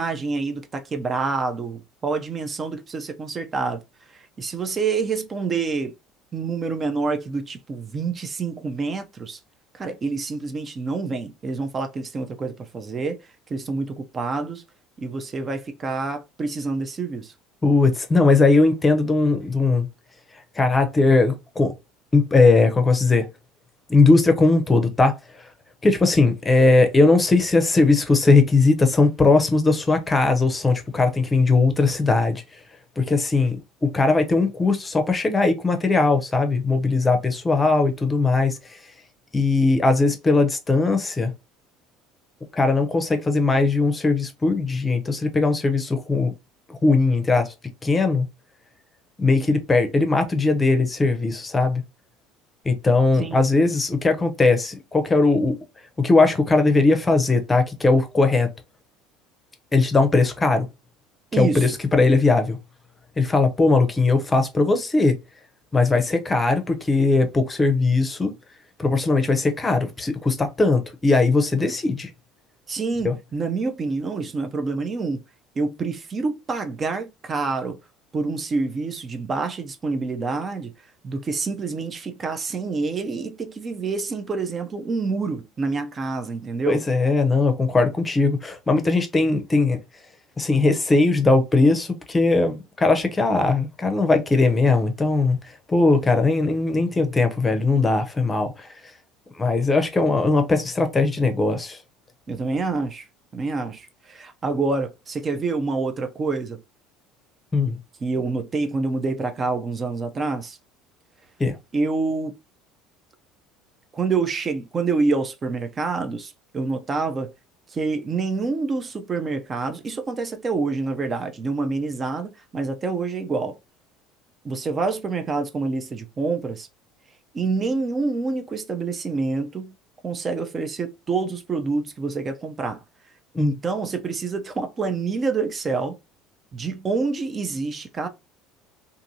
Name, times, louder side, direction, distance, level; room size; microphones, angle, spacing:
voice 1, 0.0-3.8 4.1-5.9 6.3-9.4 9.7-13.2 13.5-14.6 15.0-17.3 53.1-53.4 61.3-61.7 72.7-75.2 75.6-77.8 78.1-80.7 81.0-86.8 102.3-103.1 103.3-106.6 108.0-110.6 111.7-112.3 113.9-117.3 117.7-123.6 124.4-126.7 127.3-129.7 130.0-132.8 133.4-136.0 136.5-138.1, right 4 dB, 35° right, 0.5 m, -27 dB
voice 2, 17.6-19.9 20.6-21.7 22.1-23.3 23.9-25.2 25.8-32.4 33.0-38.8 39.3-41.3 42.5-46.3 46.7-47.5 47.8-48.3 49.2-51.8 52.6-55.6 56.0-58.5 59.7-60.7 61.4-62.6 63.2-65.2 65.7-68.3 68.8-72.1 73.0-73.1 86.7-89.8 90.4-95.4 95.7-98.7 99.4-101.8 107.5-107.8 111.4-111.6 133.3-133.5, left 3 dB, 20° left, 0.7 m, -19 dB
2.6 x 2.5 x 2.7 m
hypercardioid pair, 70°, 0 cm